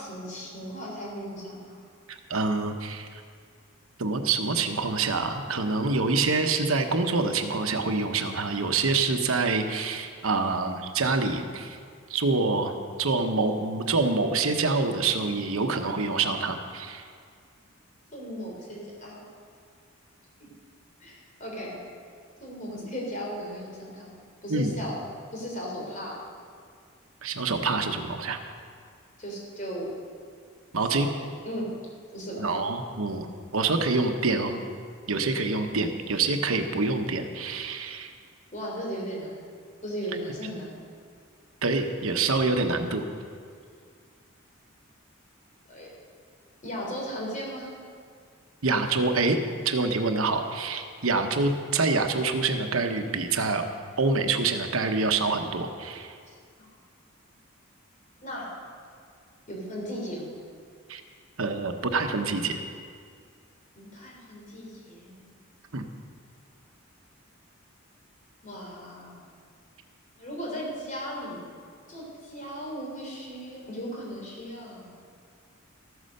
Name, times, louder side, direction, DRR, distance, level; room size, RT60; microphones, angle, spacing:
voice 1, 0.0-1.8 18.1-19.2 21.0-21.8 22.4-24.1 24.4-25.0 25.3-26.2 29.2-29.9 30.9-31.1 31.4-31.7 32.1-32.4 38.5-39.4 39.8-40.8 45.7-45.9 46.6-47.7 56.3-56.4 58.2-58.5 59.5-60.4 63.8-65.4 68.4-69.2 70.2-71.4 71.9-74.9, equal, 35° left, -3 dB, 3.8 m, -36 dB
voice 2, 2.1-3.2 4.0-11.8 12.1-17.0 24.5-24.8 27.2-28.4 30.7-31.1 32.4-33.3 33.5-34.7 35.1-38.1 41.6-43.1 48.6-49.4 49.6-53.6 54.0-56.2 60.9-61.0 61.4-62.6 65.7-65.9, right 3 dB, 80° right, 6 dB, 1.0 m, -26 dB
14.0 x 9.7 x 6.6 m, 2.1 s
head